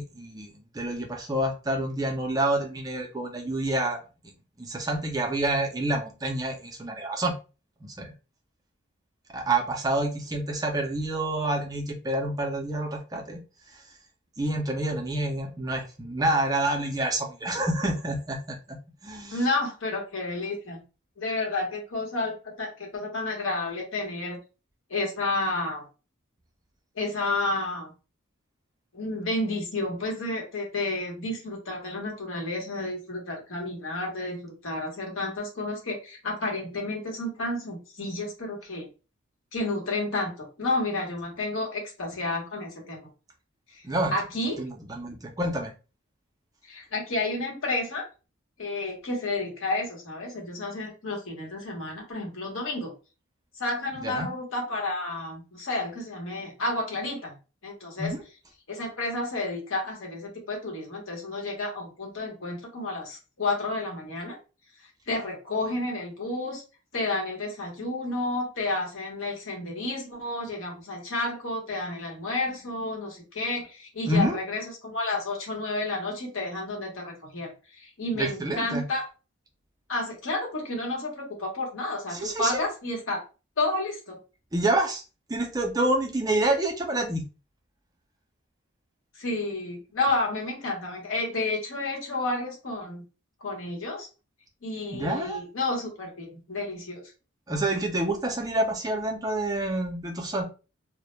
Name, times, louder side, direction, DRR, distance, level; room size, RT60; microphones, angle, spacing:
voice 1, 0.0-4.0 4.6-7.3 7.8-8.1 9.3-13.4 13.7-13.8 14.4-18.8 19.0-19.4 43.8-44.1 44.6-45.7 54.0-54.3 58.0-58.2 74.1-74.4 78.1-78.8 82.1-82.6 84.5-85.0 85.3-87.2 94.9-95.4 97.5-100.4, right 1 dB, 15° right, 2 dB, 0.4 m, -28 dB
voice 2, 19.3-20.8 21.2-24.4 24.9-25.9 26.9-27.9 28.9-38.9 39.5-43.0 43.7-43.8 44.1-44.6 46.6-48.0 48.6-52.9 53.5-57.3 57.6-58.1 58.7-64.4 65.1-66.6 66.9-79.0 79.9-83.2 83.6-84.2 89.1-93.0 93.4-94.1 94.6-97.0, left 2 dB, 70° left, 0 dB, 0.9 m, -31 dB
2.1 x 2.1 x 3.0 m, 0.32 s
head